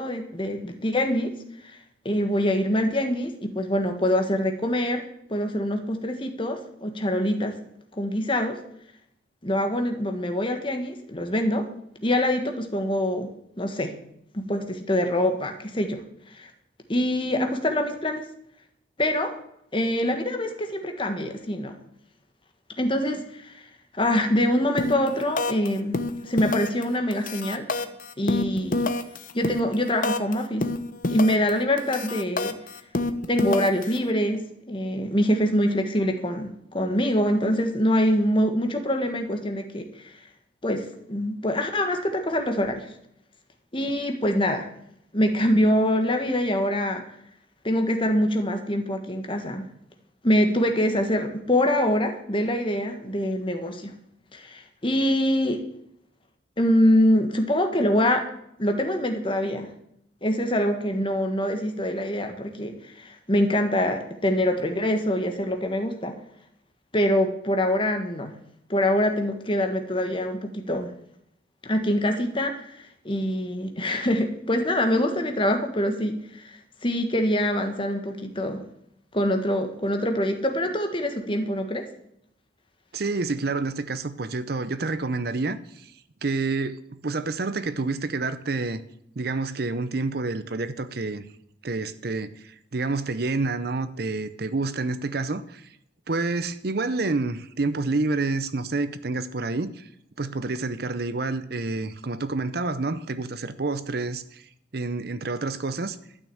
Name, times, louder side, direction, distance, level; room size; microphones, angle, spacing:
voice 1, 0.0-1.4 1.6-1.8 2.0-5.0 5.3-7.6 8.0-8.6 9.4-11.7 12.0-13.3 13.6-13.9 14.3-16.0 16.3-16.5 16.9-18.2 19.0-19.4 19.7-21.7 22.8-23.6 23.9-26.0 26.2-27.7 28.2-28.9 29.3-30.7 31.1-32.5 33.3-40.1 40.6-42.9 43.7-44.7 45.1-47.0 47.6-49.6 50.2-53.9 54.3-55.6 56.6-58.3 58.6-59.7 60.2-66.1 66.9-68.3 68.7-70.9 71.6-78.6 79.1-81.9, left 1 dB, 25° left, 1.5 m, -24 dB
sound 1, 24.8-25.1 25.4-25.7 25.9-26.8 27.1-30.3 30.6-31.5 31.8-34.0, left 2 dB, 45° left, 0.8 m, -27 dB
voice 2, 82.9-85.9 86.2-88.8 89.2-91.2 91.6-95.7 96.1-99.9 100.2-104.5 104.7-106.0, right 3 dB, 55° right, 0.6 m, -28 dB
12.0 x 6.3 x 8.6 m
head